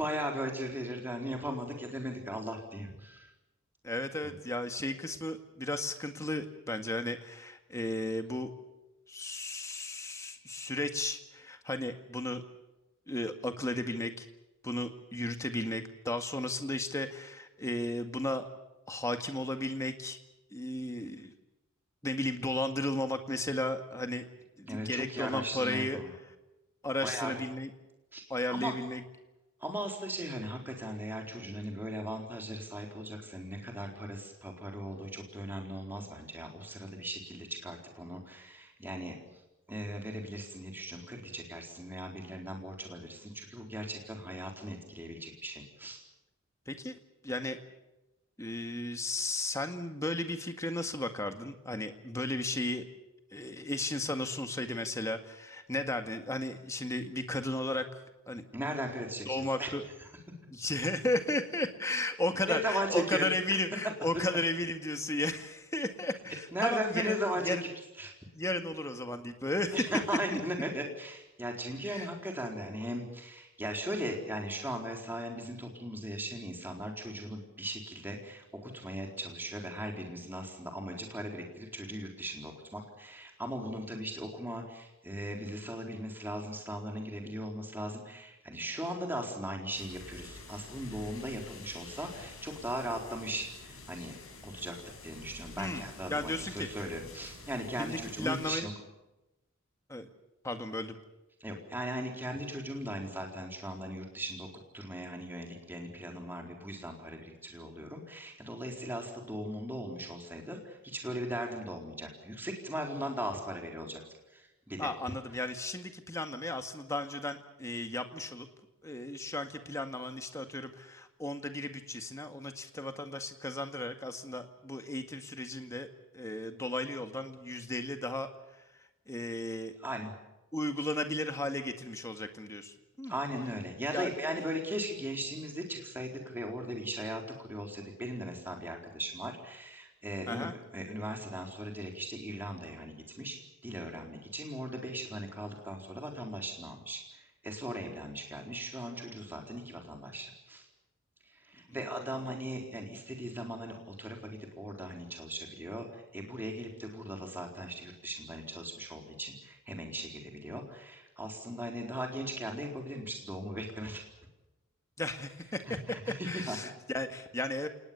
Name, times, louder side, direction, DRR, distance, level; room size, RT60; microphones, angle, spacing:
voice 1, 0.0-3.3 4.2-4.3 24.7-26.1 27.0-27.4 28.1-28.2 28.5-28.7 29.6-39.2 39.7-46.0 58.5-59.7 62.5-63.3 66.2-67.7 68.0-68.1 69.7-94.2 94.4-94.8 95.0-98.7 101.4-104.5 104.7-114.0 114.3-114.9 129.8-130.1 133.1-140.5 140.7-150.7 151.3-164.0 165.7-166.6, equal, 10° right, 2 dB, 4.2 m, -38 dB
voice 2, 3.8-8.5 9.1-12.4 13.1-14.3 14.6-18.5 18.9-20.2 20.5-21.3 22.0-24.2 24.6-26.0 26.8-27.7 28.3-29.0 46.7-47.0 47.2-47.6 48.4-52.9 53.3-57.9 58.3-58.4 59.3-59.8 60.5-67.2 67.4-67.6 68.3-69.9 70.3-70.4 71.9-72.1 95.6-96.7 97.8-98.7 99.9-100.1 100.4-101.0 114.8-118.5 118.8-125.9 126.1-128.6 129.1-129.7 130.5-133.2 133.9-134.1 134.4-134.5 140.3-140.5 152.1-152.2 165.0-165.7 166.2-167.7, left 1 dB, 15° left, 7 dB, 1.9 m, -35 dB
sound 1, 89.7-98.5, left 3 dB, 85° left, 7.5 m, -49 dB
28.0 x 19.5 x 7.1 m, 1.0 s
head